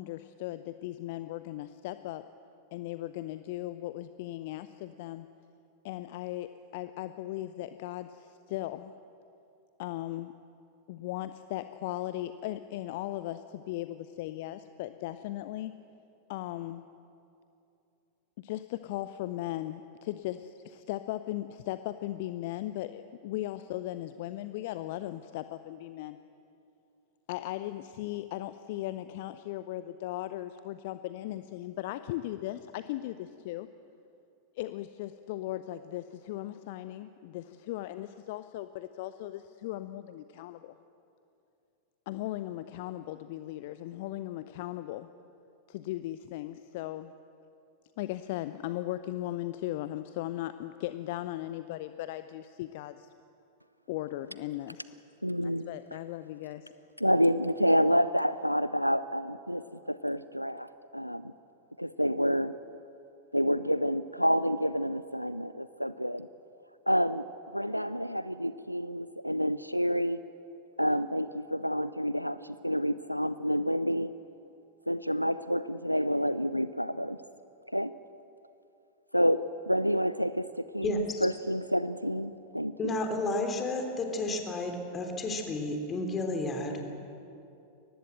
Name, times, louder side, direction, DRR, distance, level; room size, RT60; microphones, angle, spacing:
voice 1, 0.0-2.2 2.7-5.3 5.8-9.0 9.8-10.3 10.9-15.7 16.3-16.9 18.4-26.2 27.3-33.7 34.6-40.7 42.1-45.1 45.7-47.1 48.0-53.1 53.9-55.0 55.4-56.7, left 15 dB, 50° left, 12 dB, 0.6 m, -37 dB
voice 2, 55.2-55.7 57.0-61.3 61.8-62.5 63.3-66.3 66.9-67.2 67.5-70.2 70.8-74.1 74.9-77.2 77.7-77.9 79.1-83.0, equal, 90° left, 15 dB, 0.4 m, -28 dB
voice 3, 80.8-81.3 82.8-86.9, left 2 dB, 20° left, 4 dB, 3.5 m, -32 dB
23.0 x 19.0 x 7.9 m, 2.7 s
figure-of-eight pair, 90°, 0 cm